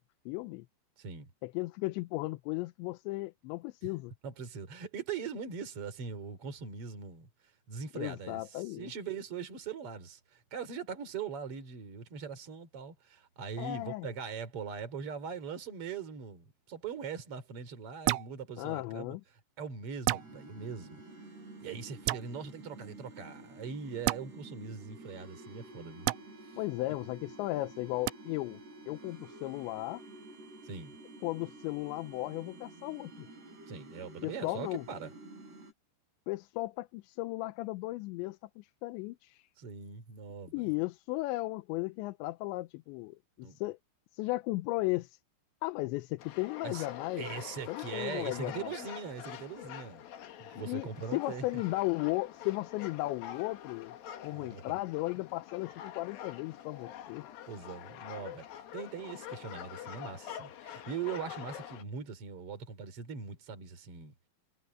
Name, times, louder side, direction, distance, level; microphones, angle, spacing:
voice 1, 0.3-0.7 1.4-4.1 7.9-8.9 13.6-14.1 18.6-19.2 26.6-28.6 28.8-30.0 31.2-33.3 34.2-34.8 36.3-39.5 40.5-43.8 44.1-45.2 45.6-47.2 47.7-48.7 50.6-53.9 54.2-57.3, left 20 dB, 85° left, 3.0 m, -35 dB
voice 2, 1.0-1.3 3.8-3.9 4.2-7.3 7.7-19.2 19.6-21.0 21.6-26.1 30.6-30.9 33.7-35.1 39.6-40.7 43.4-43.6 46.6-46.9 47.1-50.0 50.4-51.6 54.3-54.7 57.5-64.1, right 6 dB, 35° right, 3.8 m, -41 dB
sound 1, 18.1-18.3 20.0-20.3 22.0-22.2 24.0-24.2 26.0-26.2 28.1-28.2, right 20 dB, 85° right, 2.9 m, -29 dB
sound 2, 20.1-35.7, right 2 dB, 65° right, 9.1 m, -51 dB
sound 3, 46.2-61.8, left 10 dB, 65° left, 3.0 m, -46 dB
omnidirectional pair, 5.1 m